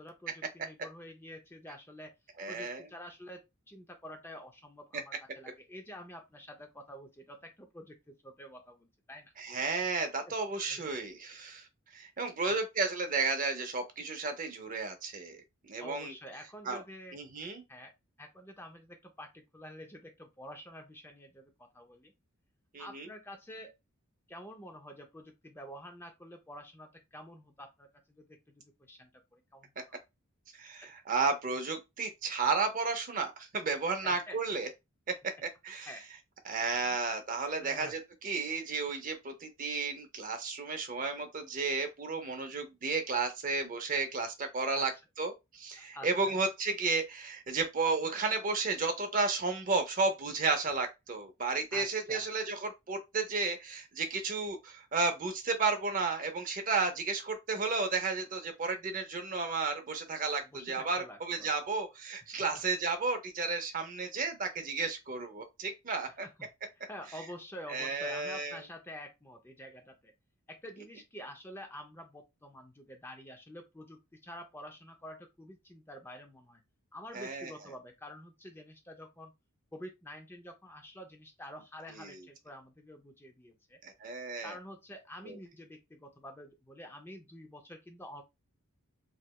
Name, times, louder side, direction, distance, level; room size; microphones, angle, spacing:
voice 1, 0.0-2.1 2.5-9.3 10.3-10.4 10.6-10.9 12.4-12.6 15.8-17.2 17.7-17.9 18.2-22.1 22.8-23.7 24.3-29.8 30.8-30.9 34.0-34.4 35.9-36.0 36.9-37.0 37.6-37.9 44.7-44.9 45.8-46.4 51.7-52.3 60.4-61.5 62.5-62.6 66.1-66.5 66.9-70.1 70.5-76.6 76.9-79.3 79.7-83.8 84.4-88.2, equal, 10° left, 0.5 m, -48 dB
voice 2, 2.4-2.9 9.4-11.7 11.9-15.4 15.6-16.1 16.6-16.8 17.1-17.6 22.7-23.1 30.6-34.7 35.1-35.3 35.6-35.9 36.4-44.9 45.2-66.3 67.7-68.6 77.1-77.5 81.9-82.2 83.8-84.6 85.3-85.4, right 4 dB, 40° right, 0.6 m, -33 dB
3.2 x 3.0 x 2.3 m
head